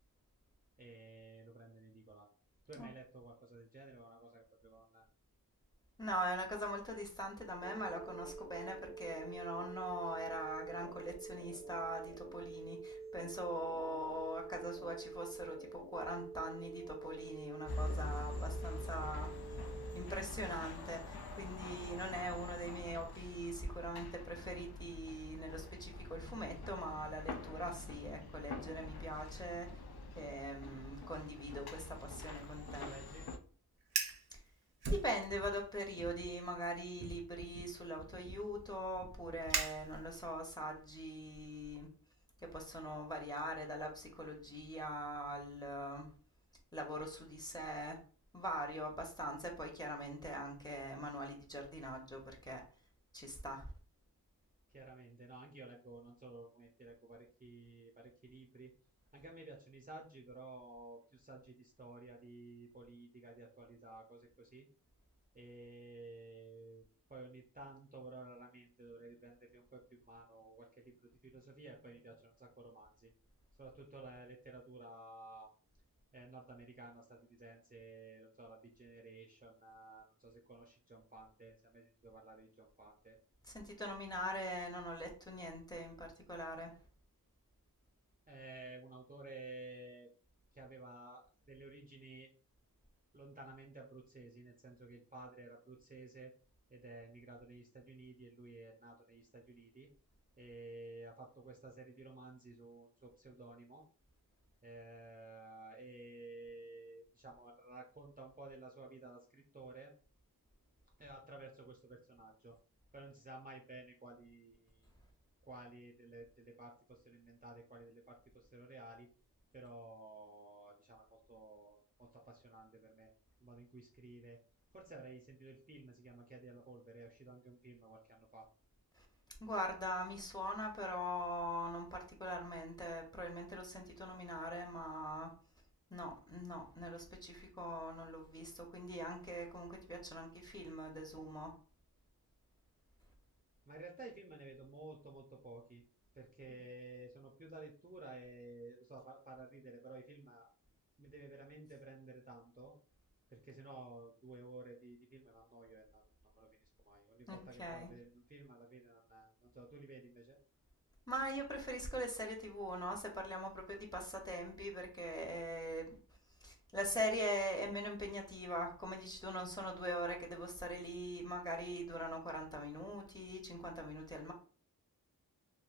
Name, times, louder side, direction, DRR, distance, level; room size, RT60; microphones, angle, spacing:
voice 1, 0.8-2.3 2.7-5.1 32.5-33.3 54.7-58.7 59.1-64.7 65.3-73.1 73.6-75.5 76.1-83.2 88.3-90.1 90.5-92.3 93.1-96.3 96.7-99.9 100.4-103.9 104.6-109.9 111.0-112.6 112.9-114.9 115.4-119.1 119.5-123.1 123.4-124.4 124.7-128.5 143.7-145.8 146.1-150.5 151.0-152.8 153.3-160.4, right 2 dB, 25° right, 0 dB, 0.5 m, -54 dB
voice 2, 6.0-19.3 19.9-29.7 30.1-32.9 34.3-34.4 34.9-41.9 42.4-46.1 46.7-48.0 48.3-52.6 53.1-53.7 83.5-86.7 128.9-129.1 129.4-135.3 135.9-141.5 157.3-157.9 161.1-166.0 166.4-174.3, equal, 10° left, 1 dB, 0.7 m, -42 dB
sound 1, 7.6-20.0, right 3 dB, 45° left, 0.9 m, -49 dB
sound 2, 17.7-33.4, left 2 dB, 75° left, 0.5 m, -45 dB
Fire, 33.8-34.2 34.8-35.6 36.0-36.3 37.0-40.3, right 4 dB, 75° right, 0.6 m, -41 dB
3.0 x 2.5 x 2.4 m, 0.41 s
wide cardioid pair, 60°, 38 cm